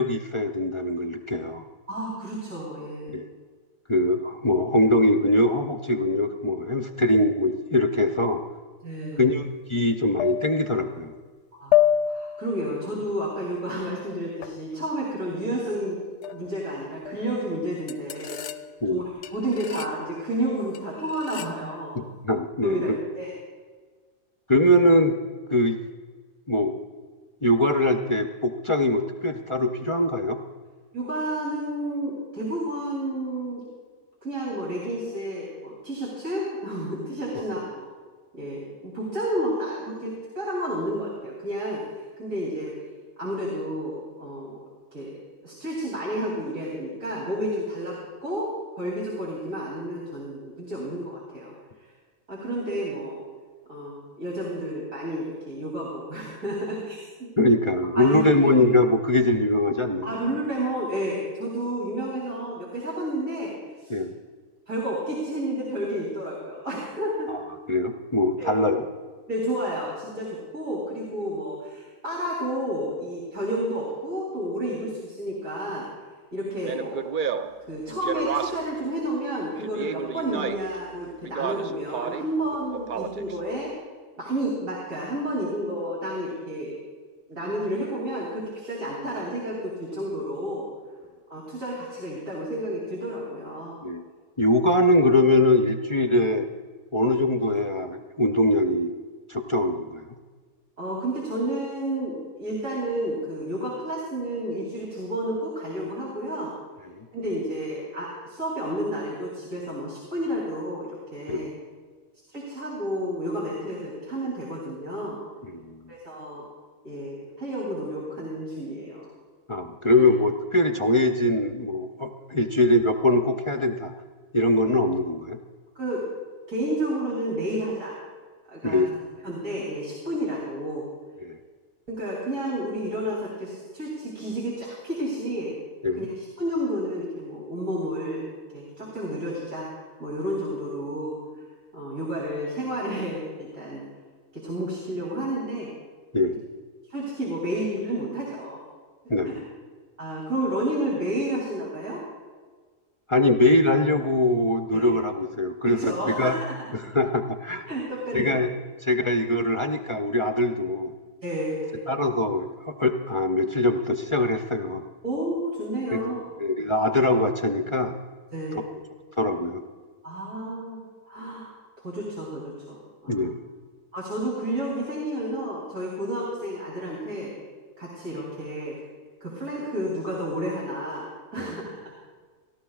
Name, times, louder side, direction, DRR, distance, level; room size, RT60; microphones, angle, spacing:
voice 1, 0.0-1.6 3.1-3.3 3.9-8.4 9.2-11.1 18.8-19.0 22.0-23.0 24.5-25.2 25.5-25.8 26.5-26.8 27.4-30.4 57.4-60.1 63.9-64.1 67.7-68.8 93.8-94.0 94.4-96.5 96.9-98.9 99.3-100.0 106.9-107.1 111.3-111.5 115.5-115.8 119.5-123.9 124.3-125.4 128.6-128.9 131.2-131.4 135.8-136.1 146.1-146.4 149.1-149.3 153.1-156.4 156.7-157.7 158.1-158.5 158.8-160.9 161.9-164.8 165.9-166.0 166.4-167.9 168.5-168.6 169.2-169.6 173.1-173.4 181.4-181.5, left 1 dB, 40° left, 4 dB, 0.4 m, -22 dB
voice 2, 1.9-3.2 8.8-9.3 11.6-16.0 16.3-18.4 18.9-22.0 22.6-23.3 30.9-33.6 34.2-37.9 38.4-41.8 42.2-42.7 43.2-44.6 44.9-51.5 52.3-53.2 53.7-57.3 57.9-58.4 60.0-63.5 63.8-64.0 64.7-67.3 68.4-68.5 69.3-76.0 76.3-77.0 77.7-83.7 84.2-86.8 87.3-90.7 91.3-93.8 100.8-106.6 107.1-111.5 112.3-115.2 115.9-116.5 116.8-119.1 125.7-126.1 126.5-128.0 128.5-128.8 129.2-130.8 131.9-135.5 136.0-138.2 138.5-141.2 141.7-143.8 144.3-145.7 146.9-148.6 149.2-149.3 150.0-152.0 154.7-154.9 155.6-156.8 157.7-158.4 161.2-161.9 165.0-166.3 168.3-168.8 170.0-170.8 171.0-173.3 173.9-177.3 177.8-178.8 179.2-181.8, right 1 dB, 90° right, -4 dB, 3.3 m, -31 dB
sound 1, 9.0-9.2 10.2-10.8 11.7-12.5 14.4-14.6 16.2-16.7 17.1-17.3 17.9-18.9 19.2-20.0 20.7-21.7, left 11 dB, 65° left, 0.8 m, -27 dB
Speech, 76.6-78.8 79.6-80.8 81.2-82.3 82.7-83.4, right 7 dB, 55° right, 0.6 m, -31 dB
29.5 x 13.5 x 2.4 m, 1.5 s
omnidirectional pair, 1.4 m